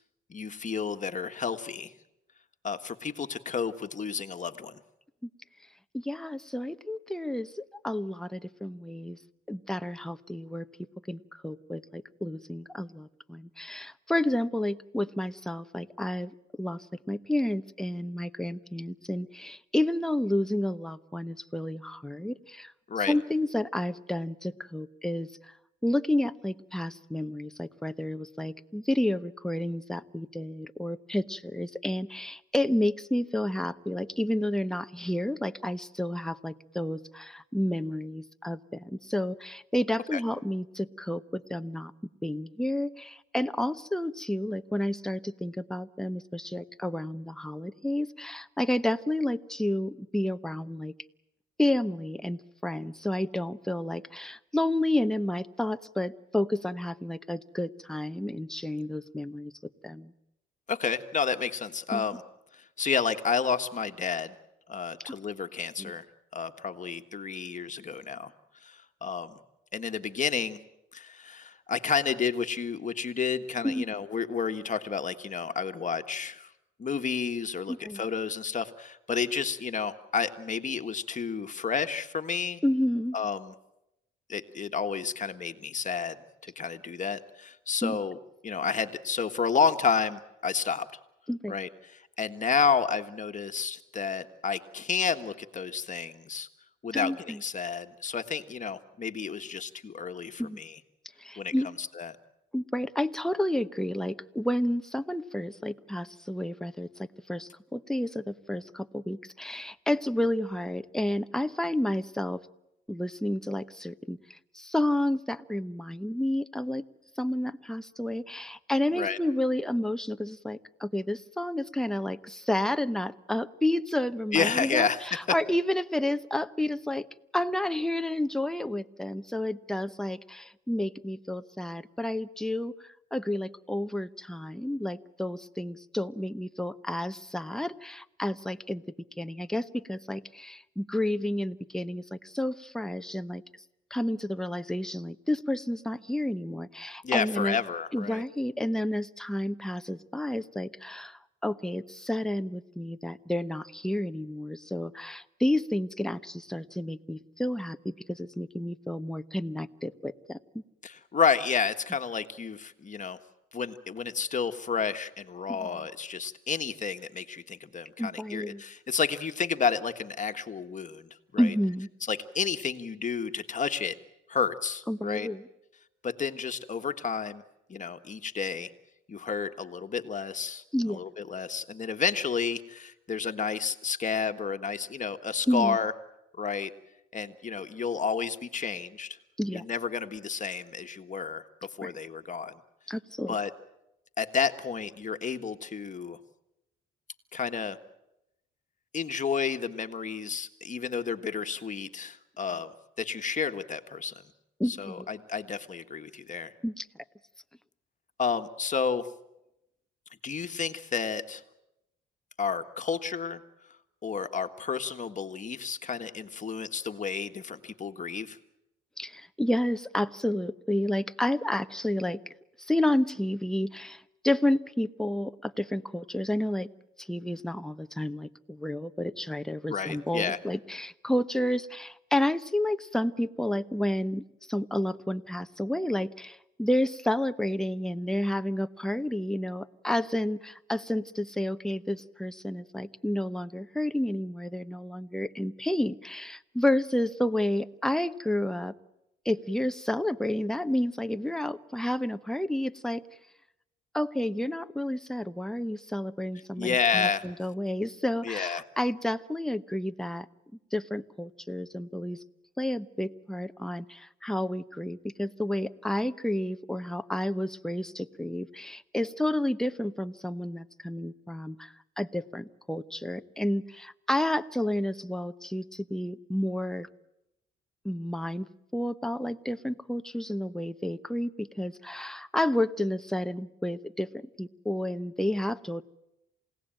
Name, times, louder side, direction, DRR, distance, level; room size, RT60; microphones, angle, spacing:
voice 1, 0.3-1.9 2.6-4.8 22.9-23.1 40.1-40.2 60.7-62.2 62.5-64.3 64.7-66.0 66.3-68.3 68.6-69.4 69.7-70.6 70.9-76.5 76.8-82.6 83.1-83.5 84.3-88.2 88.4-90.9 91.5-96.5 96.8-100.8 101.4-102.1 118.9-119.2 124.3-125.4 147.0-148.2 160.8-163.2 163.5-171.5 172.1-173.9 174.3-175.3 176.0-177.4 177.7-178.7 179.1-180.6 180.9-185.9 186.4-186.7 187.1-189.2 189.5-192.6 193.3-193.5 194.2-196.2 197.3-197.8 198.9-202.7 203.0-204.1 204.7-206.5 208.2-209.1 210.2-211.4 212.4-213.4 214.0-218.4 229.7-230.4 256.6-257.2 258.2-258.6, left 6 dB, 40° left, 9 dB, 1.6 m, -31 dB
voice 2, 5.9-9.2 9.5-10.7 11.1-16.3 16.6-22.7 23.1-25.5 25.8-41.9 42.2-50.9 51.6-59.5 59.8-60.1 61.9-62.1 65.1-65.2 65.8-65.9 73.6-73.9 77.7-78.0 82.6-83.2 87.8-88.0 91.3-91.5 96.9-97.4 100.4-100.6 101.2-101.7 102.5-112.4 112.9-116.9 117.2-127.1 127.3-132.7 133.1-138.8 139.2-143.4 143.9-147.6 147.9-160.4 165.5-165.8 168.0-168.6 171.4-171.9 174.9-175.4 180.7-181.0 185.5-185.8 189.4-189.6 191.8-191.9 192.9-193.4 204.6-205.1 206.6-206.9 219.0-222.2 222.6-226.7 227.0-248.7 249.2-253.0 253.9-260.3 260.7-262.2 262.6-276.9 277.8-278.5 278.7-284.1 284.4-285.8, left 1 dB, 5° left, 10 dB, 0.9 m, -30 dB
28.5 x 17.5 x 9.1 m, 0.86 s
cardioid pair, 90°, 20 cm